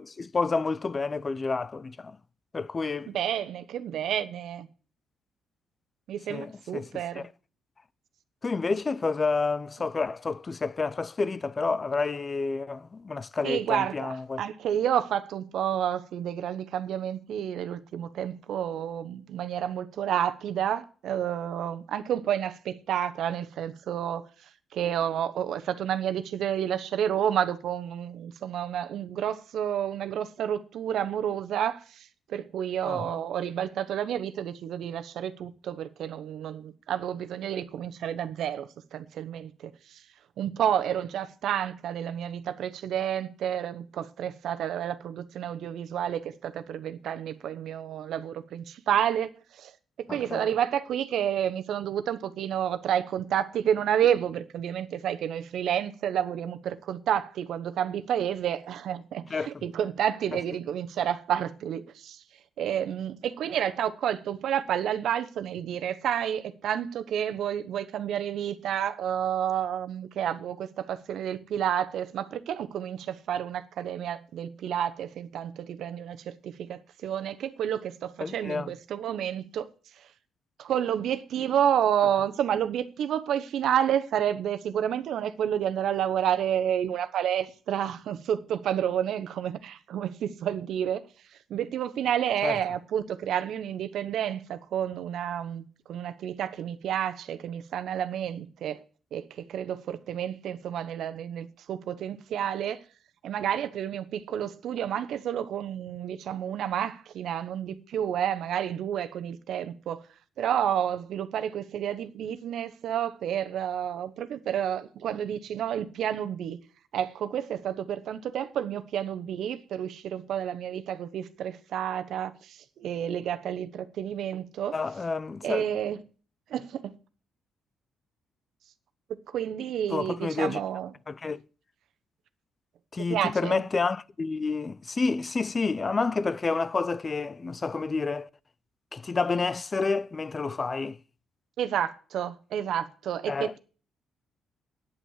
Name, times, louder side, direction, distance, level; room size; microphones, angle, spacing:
voice 1, 0.0-2.2 2.5-3.1 6.3-6.9 7.2-7.3 8.4-14.4 32.9-33.2 50.1-50.5 59.3-59.5 78.2-78.7 92.4-92.6 124.7-125.7 129.9-130.6 131.1-131.4 132.9-138.3 138.9-141.0 143.3-143.5, left 4 dB, 30° left, 0.5 m, -29 dB
voice 2, 3.1-4.7 6.1-7.2 13.4-24.3 24.7-40.0 40.4-49.7 50.0-62.2 62.6-79.7 80.0-80.1 80.6-91.0 91.5-98.8 99.1-102.8 103.2-110.0 110.4-116.6 116.9-124.7 125.4-126.0 126.5-126.9 129.3-130.9 133.1-133.6 141.6-143.6, right 9 dB, 75° right, 1.1 m, -30 dB
9.5 x 8.5 x 7.4 m
cardioid pair, 90°, 0 cm